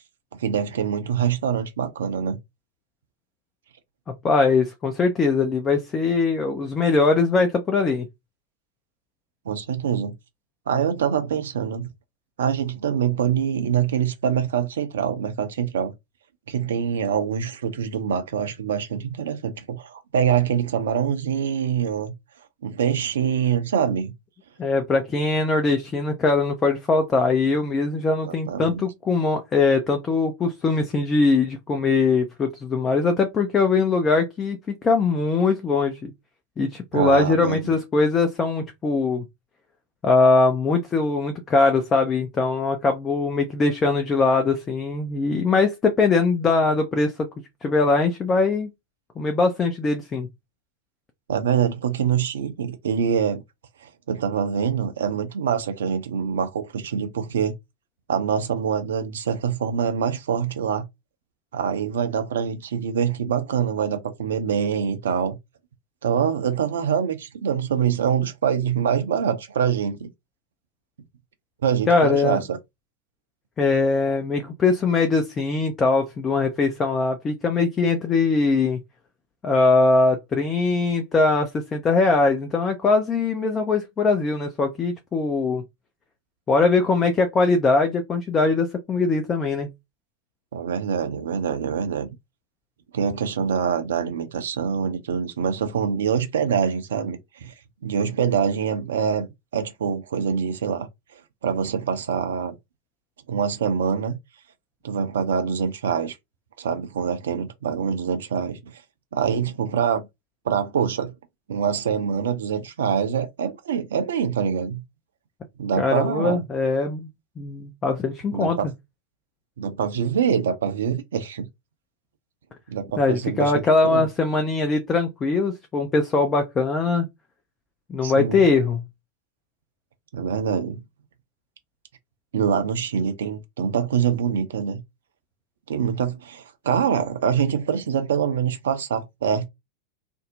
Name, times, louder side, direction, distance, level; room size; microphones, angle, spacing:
voice 1, 0.4-2.4 9.5-10.1 10.7-11.9 12.4-15.9 16.5-22.1 22.6-24.1 28.2-28.8 36.9-37.8 51.3-53.4 53.8-57.5 58.1-60.9 61.5-65.4 66.0-70.1 71.6-72.6 90.5-92.1 92.9-97.5 97.8-99.3 99.5-100.9 101.4-102.5 103.3-104.2 104.8-106.2 106.6-108.6 109.1-110.0 110.5-111.1 111.5-114.8 115.6-116.4 118.3-118.7 119.6-121.5 122.7-123.5 123.8-124.1 128.0-128.4 130.1-130.8 132.3-134.8 135.7-139.5, right 7 dB, 60° right, 0.5 m, -24 dB
voice 2, 4.2-8.1 24.6-36.1 36.6-39.2 40.0-47.1 47.6-48.7 49.2-50.3 71.9-72.4 73.6-78.8 79.4-85.6 86.5-89.7 115.8-117.1 117.4-118.6 123.0-127.1 127.9-128.8, left 3 dB, 20° left, 0.5 m, -21 dB
2.6 x 2.0 x 2.7 m
figure-of-eight pair, 90°, 0 cm